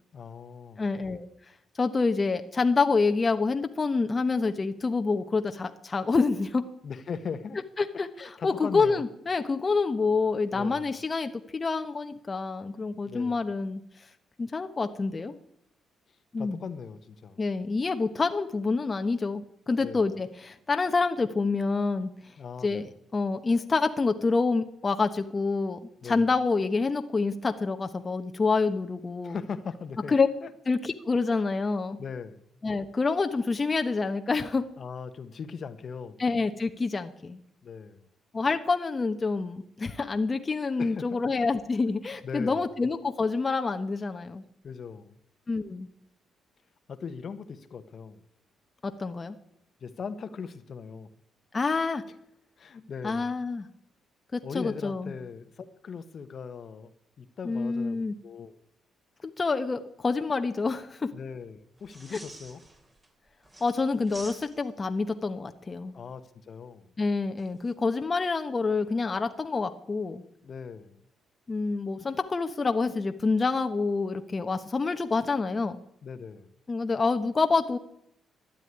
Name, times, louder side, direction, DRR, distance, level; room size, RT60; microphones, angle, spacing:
voice 1, 0.1-0.9 6.8-7.6 8.4-9.0 10.5-10.9 13.1-13.4 16.4-17.4 19.8-20.1 22.4-22.9 26.0-26.3 29.2-30.1 30.4-30.5 32.0-32.4 34.8-36.2 37.6-38.1 40.8-41.2 42.2-42.7 44.6-45.2 46.9-48.2 49.8-51.1 52.6-53.3 54.4-56.9 57.2-58.6 61.1-62.6 65.9-66.9 70.4-71.0 76.0-76.5, left 6 dB, 50° left, 11 dB, 1.2 m, -39 dB
voice 2, 0.8-1.3 1.8-6.6 7.8-13.8 14.4-15.3 16.3-16.6 17.4-22.1 22.6-22.9 23.1-29.4 30.1-30.3 30.7-32.0 32.6-34.6 36.2-37.4 38.3-44.4 45.5-45.9 48.8-49.3 51.5-52.0 53.0-53.7 54.3-55.1 57.4-58.1 59.4-61.1 62.1-62.2 63.6-65.9 67.0-70.2 71.5-75.8 76.7-77.8, left 4 dB, 30° left, 7 dB, 1.1 m, -27 dB
sound 1, 61.8-63.1 63.4-64.9 67.4-67.7, right 2 dB, 20° right, 3.2 m, -48 dB
13.0 x 10.5 x 9.6 m, 0.75 s
cardioid pair, 90°, 0 cm